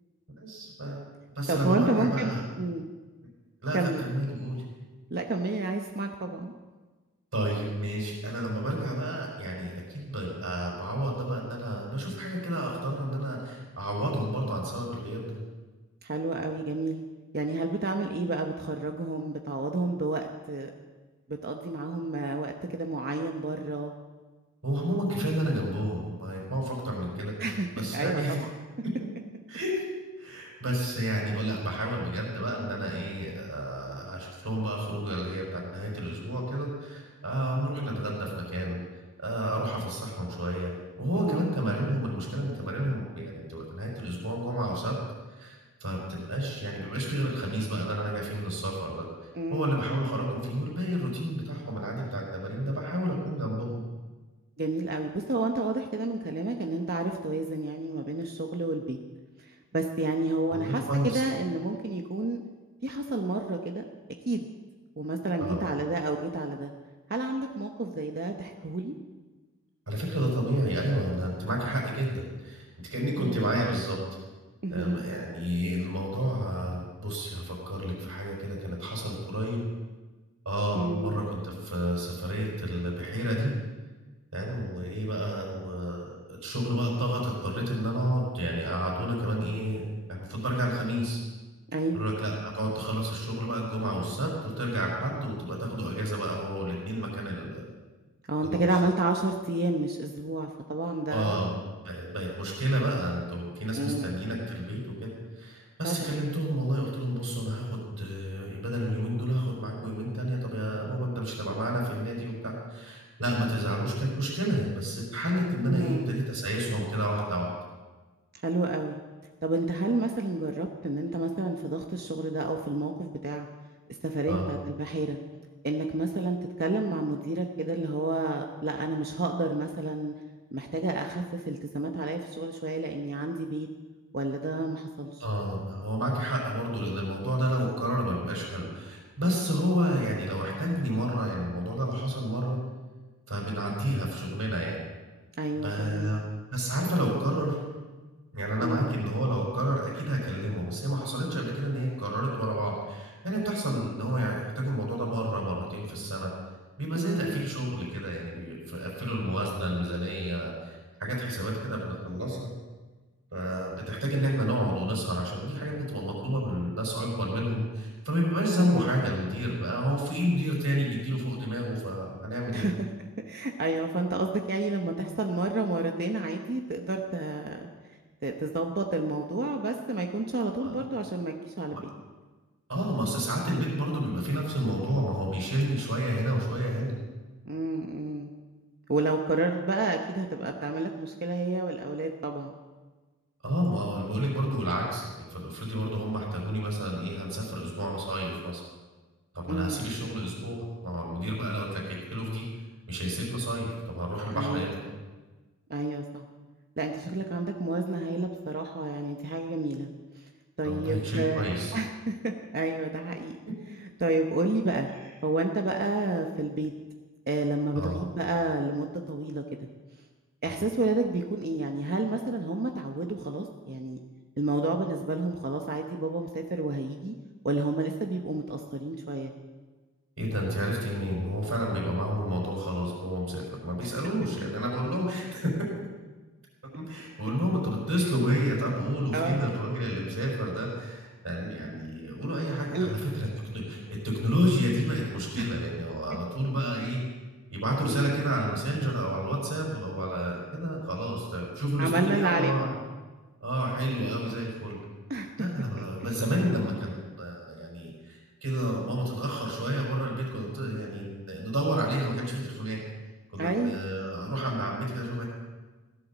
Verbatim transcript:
بس ف بس طب هو لمّا أنت مرّة ممكن بقى إمم، لا، لأ كمّل. كمّلي قولي. لأ كمّلي أنا عايزة أسمعك طبعًا. طيب ماشي، أنا لمّا بارجع بقى يعني أكيد بابقى باعوّض ده بقى إن أنا باشوف حاجة كده أختارها إن أنا أعوّضهم برضه عن سبب الغياب ده. حلو أوي، جميل. يعني هل بتعمل إيه بقى، بتخرّجهم، بتعوّضهم بوقت، بتقضّي معاهم وقت كده معيّن برّه؟ هو عمومًا كفاية إن أنا جنبهم، هم هيطمعوا في أكتر من كده، بس أيوه يعني طبعًا. بس يعني ب لأ باحاول بجد بقى إن أنا إيه، آآ أشوف لهم بقى خروجة اللي هي بتاعة نهاية الأسبوع كده، آآ نروح نتغدى في مكان، آآ أروح أفسّحهم شوية، وهو كمان إمم. تمارينهم المشكلة إن تمارينهم يعني بتبقى في نهاية الأسبوع جمعة أو سبت، فبتبقاش يعني ما بيبقاش في غير الخميس بقى اللي أنا راجع فيه من السفر ده، هو اللي إمم. باحاول أخرّجهم فيه، والباقي الروتين بتاعهم العادي بتاع التمارين ده باحاول أكون جنبهم. جميل أوي. بُص، هو أنت واضح كده من كلامك إن أنت عارف توازن يعني ما بين الشغل والبيت. بس يعني هو أنا والله حاسة كده كويس. إن ممكن يكون في حصل مرّة كده أكيد، ومثلًا جيت آه. على ده أو جيت على ده. هل عندك موقف زي ده تحكيه لي؟ على فكرة ده طبيعي أيوه، أنا أنتِ معاكِ حق جدًا، أنتِ كإنِّك كنتِ معايا بالضبط. آمم، اهم. يعني الموضوع بُصّي هافكّر لِك في حاجة كده كانت حصلت قريب، آه، إمم. مرّة كنت في سفرية البحيرة دي تمام، وإيه بقى، والشغل بقى اتضغط، اضطريت إن أنا أقعد يعني قعدونا كمان إيه، إحنا المفروض بارجع الخميس، أيوه. قالوا لك لأ، هتقعد تخلّص الشغل بقى الجمعة والسبت وترجع الحد وتبقى تاخدوا إجازة بقى هو والاتنين مكان ال آه، أنت كده الدروس. عملت عشر أيام مش أسبوع، فطبعًا ده آه، بقت بقت مشكلة بقى، أنتم في ناس إمم. مستنيينك في البيت وكده. بس طبعًا. كلمتهم والله قُلت لهم: "بُصّوا أنا هاخد بدل اليومين دول هاخد معاكم يومين تانية." "طَب يا بابا أنت مش هتبقى معانا في النادي وبتاع؟" "لأ ما تزعلوش." كانت مشكلة، بس اتحلت إن أنا إيه، اهم. ابتديت أسايسهم كده واحدة، واحدة. حلو أوي. طب أنت هل مثلًا جرّبت إن أنت مثلًا في ضغط الشغل ده أو في الموقف بتاع السفرية آه. بتاعة البحيرة، إنك مثلًا تتكلم مع مديرك كده اللي هو لأ أنا مش هاقدر مثلًا، محتاجة أخفِّف التزامات عليّا في الشغل شوية لإني عندي بيت، والّا ده ما حصلش؟ آه، هو معاكِ حق برضه، لإن الموضوع ده لو اتكرر ما بيبقاش حلو. بس هو يعني لو احتاجني مرّة، يعني الموضوع ده لو حصل مرّة، فبنعدّيها في شغلنا يعني. ب أيوه فاهماك. بس عارفة لو اتكرر، يعني أنا إمم. معاكِ إن هو لو اتكرر أكيد هاكلمه، بس هي ما حصلتش قبل كده إن هي اتكررت ورا بعض، يعني بتحصل إن هو يع يحتاجوا الموضوع ده مرّة، مرّتين في السنة، بيبقى زي إمم. تقفيل شغل كده يعني بيف يقفّلوا الموازنة، الميزانية، حاجات حسابات كده بنخلّصها، فبتحتاج إن إحنا نقعد ونسهر عشان دي حاجات بتبقى مطلوبة من ناس أكبر منهم، فما بيبقاش ذنبه حاجة المدير بقى، هو فوقيه مدير تاني بيدّي له فوق دماغه، فهنعمل إيه؟ أيوه، فأنت قصدك يعني لمّا تحصل مرّة، مرّتين عادي تقدر ت ت تضبّط الموضوع، بس ما يكونش على طول آه، برضه عشان ما تجيش على ما بيتك. آه، ما أصل ساعات البيت برضه بيبقى فيه نفس الموضوع، ما هو بيشيلني شوية هنا وشوية هنا. إمم. إمم. ولو قررت بقى أكيد هتبقى بتعمل لك مشكلة هي والأولاد طبعًا. آه، ما هو أنا باقول لِك برضه والعكس، يعني افر افرضي برضه هُم احتاجوني مثلًا إيه، هنسافر أسبوع مصايف مثلًا، طب ما أنا هاسيب إمم. الشغل أسبوع، ما هو المدير بقى لو اتلككت له في دي مش هيسيبنا صايف، طب هنروح البحر آه. إمتى؟ أيوه صح. لأ أنت شكلك عندك موازنة هايلة بصراحة، يعني دي حاجة جميلة. والله طيب شيء كويس. أيوه ده حقيقي. طيب قُل لي بقى، هو أنت بقى في البيت آآ لمّا آه. بتغيب بقى لمدة طويلة كده، إحساس ولادك بيكون إيه؟ يعني هل مثلًا هم اتعودوا خلاص، يعني الموضوع بالنسبة لهم خلاص عادي بابا مسافر وهييجي، والّا هم لسه بيبقوا متأثرين شوية؟ إيه ده أنتِ عرفتِ منين؟ هو فعلًا بيبقى معاهم الموضوع خلاص بابا مسافر، ما بيسألوش، يعني أنا باقول لهم باقول لهم أنتم بتتصلوا بيّا طب قولوا فين آه. الراجل اللي مسافر ده؟ فاهم، يعني قولوا أي حاجة، ال على فكرة التكن التكنولوجيا دي بقت مشكلة، يعني هو على طول بقى إيه، يبعتوا رسالة كده على الماسنجر أو على الواتساب أو على كده خلاص ت شوفوا الstory عملنا دي اللي يالّا آه، علينا. آه حلو أوي زي الفل. لأ أنا ب بس زمان لمّا كان يعني كده ماما تتأخر شوية برّه البيت كنا ت يعني ن ندوّر عليها ما كانش في تليفونات، كنا ن أيوه. أروح عند عمتي كده أشوفها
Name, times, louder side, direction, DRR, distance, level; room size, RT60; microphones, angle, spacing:
voice 1, 0.4-1.0 1.3-2.4 3.6-4.6 7.3-15.4 24.6-28.4 28.8-28.9 29.5-29.8 30.2-38.8 39.2-40.7 41.0-45.0 45.3-49.0 49.5-53.8 60.5-61.2 65.4-65.6 69.9-72.6 72.9-74.0 74.7-79.6 80.4-83.5 84.3-91.2 91.9-97.7 98.4-98.7 101.1-101.5 101.8-117.5 124.3-124.5 135.2-142.6 143.3-144.8 145.5-146.2 146.5-147.6 148.3-156.3 156.8-162.5 163.3-172.7 175.0-175.1 180.6-180.8 181.7-181.8 182.7-186.9 193.4-198.6 199.3-202.4 202.9-204.8 210.6-211.7 213.4-213.5 217.7-218.0 220.4-220.6 230.2-235.5 236.7-247.0 247.5-252.7 253.4-254.8 255.4-262.8 263.3-265.2, equal, 70° right, -3 dB, 4.7 m, -30 dB
voice 2, 1.5-2.9 3.7-4.1 5.1-6.5 16.0-17.0 17.3-20.7 21.4-23.9 27.4-27.7 27.9-28.5 41.2-41.5 49.3-49.7 54.6-59.0 59.7-62.4 62.8-63.9 64.3-64.5 65.0-66.7 67.1-69.0 73.2-73.5 74.6-75.0 80.7-81.2 91.7-92.0 98.3-101.4 103.7-104.2 105.8-106.1 115.7-116.1 118.4-119.0 119.4-123.5 124.0-125.2 125.6-130.1 130.5-133.7 134.1-135.2 145.4-146.1 148.6-148.9 156.9-157.4 168.6-168.9 172.5-172.9 173.3-177.7 178.2-181.9 187.5-188.3 188.9-192.5 199.5-199.8 204.3-204.7 205.7-206.2 206.8-209.9 210.6-213.3 214.0-214.9 215.2-216.7 217.3-219.7 220.4-224.0 224.4-227.1 227.4-229.3 239.1-239.6 242.7-242.9 245.4-245.5 247.8-248.2 251.8-252.6 255.1-255.3 263.4-263.8, right 2 dB, 45° right, 4 dB, 0.9 m, -30 dB
16.5 x 11.0 x 7.3 m, 1.3 s
head